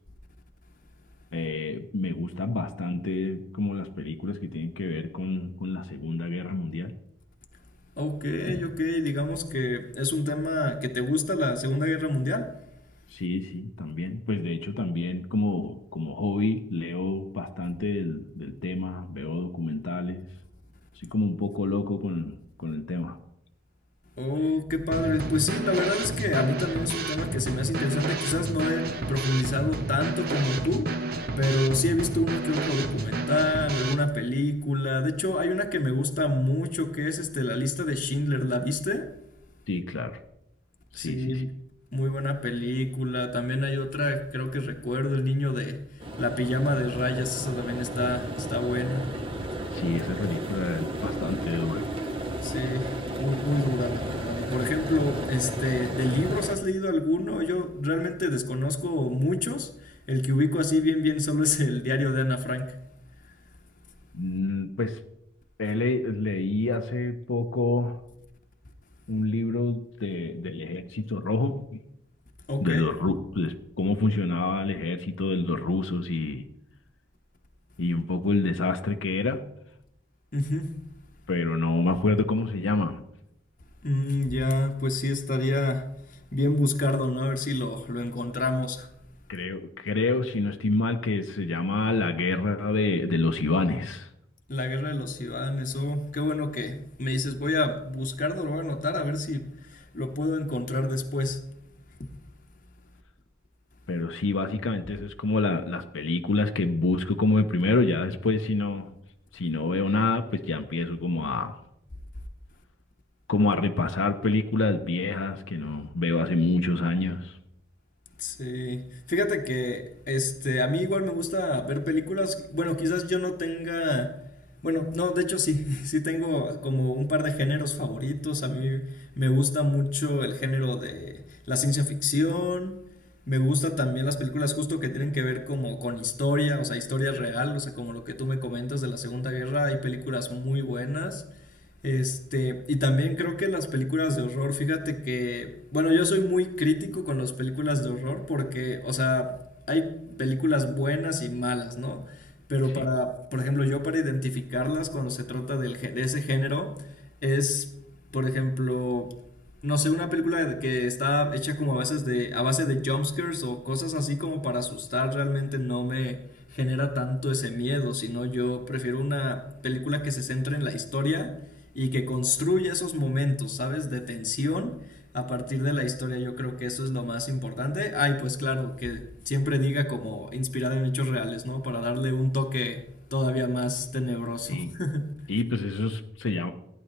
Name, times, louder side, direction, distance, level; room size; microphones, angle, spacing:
voice 1, 1.3-6.9 13.1-20.3 21.0-23.2 39.7-40.2 40.9-41.4 49.7-51.9 64.1-65.0 65.6-68.0 69.1-71.8 72.6-76.5 77.8-79.4 81.3-83.0 89.3-94.1 103.9-108.9 109.3-111.6 113.3-117.4 152.7-152.9 184.5-184.7 185.3-186.5, left 3 dB, 85° left, 0.7 m, -27 dB
voice 2, 8.0-12.5 24.2-30.9 31.4-39.1 41.0-41.5 41.9-45.8 46.2-49.1 52.4-62.8 72.5-72.9 80.3-80.8 83.8-85.8 86.3-88.9 94.5-99.4 99.7-101.4 102.0-102.1 118.2-124.1 124.6-132.8 133.3-141.2 141.8-149.4 149.7-156.9 157.2-157.6 158.1-159.1 159.6-166.2 166.5-171.3 171.7-182.8 183.1-185.1, left 2 dB, 45° left, 1.0 m, -27 dB
Drum kit / Snare drum, 24.9-34.0, right 3 dB, 50° right, 0.7 m, -31 dB
sound 1, 46.0-56.6, right 1 dB, 30° right, 1.0 m, -33 dB
14.5 x 9.9 x 3.2 m
head